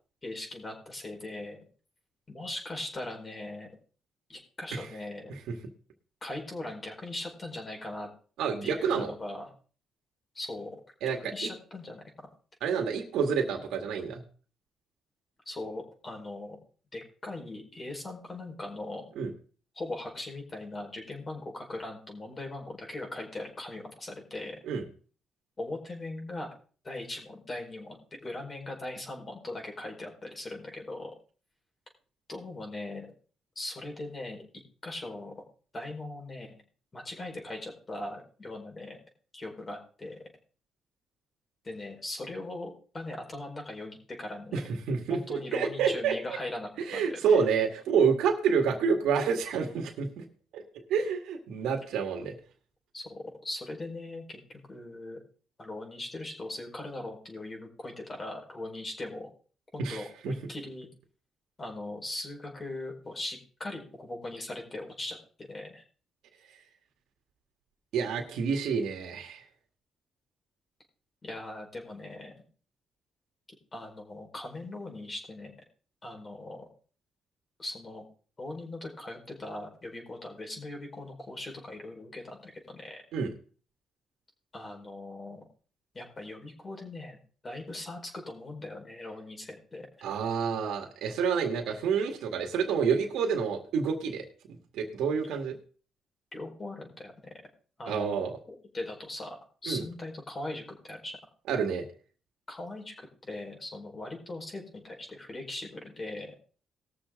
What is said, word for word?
形式だったせいで、もしかしたらね、一箇所ね、回答欄逆にしちゃったんじゃないかなっあ、ていう逆なののが、そう、え、なんか逆にしちゃったんじゃないかなって。あれなんだ、一個ずれたとかじゃないんだ。そう、あの、でっかい エースリー かなんかの、うん。ほぼ白紙みたいな受験番号書く欄と問題番号だけが書いてある紙渡されて、うん。表面がだいいち問、だいに問って裏面がだいさん問とだけ書いてあったりするんだけど、どうもね、それでね、一箇所大問をね、間違えて書いちゃったようなね、記憶があって、でね、それをがね、頭の中よぎってからね、本当に浪人中身が入らなかったんだよそうね。ね、もう受かってる学力あるじゃん。なっちゃうもんね。そう、それでね、結局、まあ浪人してるしどうせ受かるだろうって余裕ぶっこいてたら、浪人しても、今度思いっきり、あの、数学をしっかりボコボコにされて落ちちゃってね、いやー、厳しいね。いやー、でもね、あの、仮面浪人してね、あの、その、浪人の時通ってた予備校とは別の予備校の講習とかいろいろ受けたんだけどね、うん。あの、やっぱ予備校でね、だいぶ差つくと思うんだよね、浪人生って。あー、え、それは何なんか雰囲気とかで、それとも予備校での動きで、で、どういう感じ両方あるんだよね。ああの、大ー、手だとさ、うん。駿台と河合塾ってあるじゃん。あるね。河合塾って、その割と生徒に対してフレキシブルで、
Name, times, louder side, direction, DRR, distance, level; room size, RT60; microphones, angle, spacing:
voice 1, 0.2-1.6 2.3-3.7 4.3-5.3 6.2-8.1 8.6-9.5 10.3-10.8 11.1-12.0 15.5-16.6 16.9-19.0 19.7-24.6 25.6-26.5 26.8-28.0 28.2-31.1 32.3-33.1 33.5-34.4 34.8-35.3 35.7-36.6 36.9-39.0 39.3-40.2 41.6-44.6 45.1-47.4 52.9-55.2 55.6-59.3 59.7-60.9 61.6-65.8 71.2-72.3 73.7-75.5 76.0-76.6 77.6-78.0 78.4-83.0 84.5-85.4 85.9-87.2 87.4-89.9 96.3-97.3 97.8-99.4 99.6-101.1 102.5-106.3, left 2 dB, 30° left, 1 dB, 4.6 m, -40 dB
voice 2, 8.4-9.1 11.0-11.3 12.6-14.2 19.2-19.3 24.7-24.8 44.5-44.6 44.9-46.1 46.9-50.2 50.5-50.6 50.9-52.3 59.8-60.3 67.9-69.4 83.1-83.3 90.0-94.2 94.5-95.6 97.9-98.3 99.7-99.8 101.5-101.8, right 6 dB, 80° right, 2 dB, 2.0 m, -28 dB
19.5 x 7.0 x 3.8 m, 0.40 s
cardioid pair, 90°, 0 cm